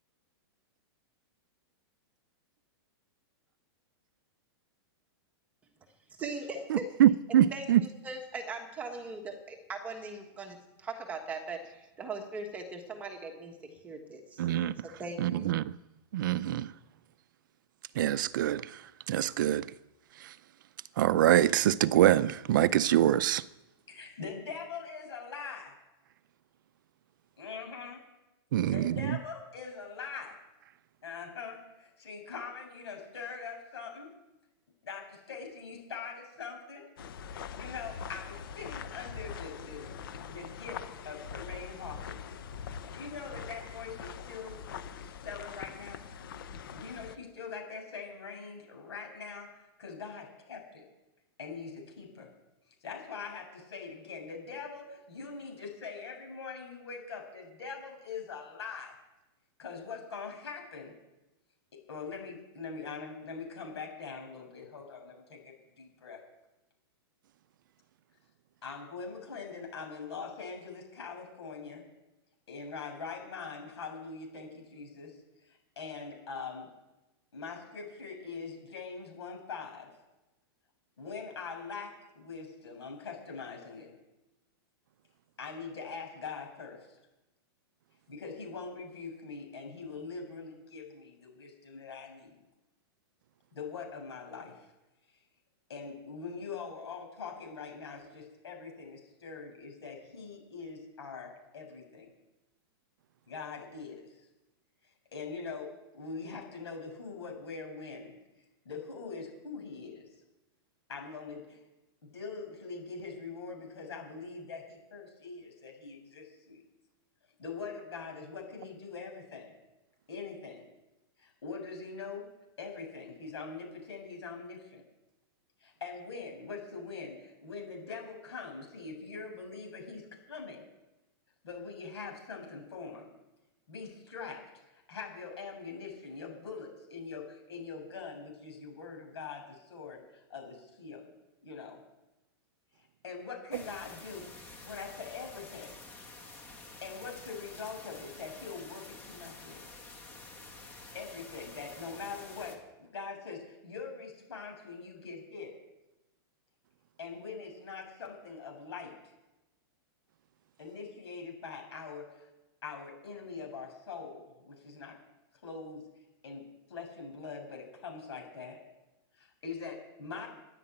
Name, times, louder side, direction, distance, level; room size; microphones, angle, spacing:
voice 1, 6.2-6.8 7.3-14.5 14.8-15.5, right 3 dB, 10° right, 1.4 m, -40 dB
voice 2, 6.7-7.8 14.4-14.7 15.2-15.7 16.1-16.7 18.0-18.8 19.1-19.7 20.2-20.3 21.0-23.4 28.5-29.0, right 12 dB, 50° right, 0.5 m, -25 dB
voice 3, 23.9-25.7 27.4-28.0 28.7-30.3 31.0-34.1 34.8-36.9 37.2-39.8 40.3-42.2 42.8-44.6 45.0-46.0 46.7-50.8 51.4-52.3 52.8-58.9 59.6-60.9 61.9-66.2 68.6-71.8 72.5-75.2 75.4-76.7 77.3-79.9 81.0-84.0 85.4-86.9 88.1-92.4 93.5-94.6 95.7-102.1 103.3-104.0 105.1-108.1 108.7-110.0 110.9-111.6 112.0-116.6 117.4-119.5 120.1-120.6 121.2-122.2 122.6-124.8 125.6-130.6 131.4-133.1 133.7-134.4 134.7-141.1 141.4-141.8 142.8-144.2 144.6-145.8 146.4-149.7 150.9-155.5 157.0-159.1 160.6-162.3 162.6-165.0 165.4-165.8 166.2-166.4 166.7-168.6 169.2-170.3, left 5 dB, 85° left, 7.1 m, -43 dB
sound 1, 37.0-47.2, left 7 dB, 55° left, 1.0 m, -43 dB
sound 2, 143.5-152.6, left 3 dB, 15° left, 1.7 m, -49 dB
12.5 x 10.5 x 8.9 m
supercardioid pair, 170°, 13 cm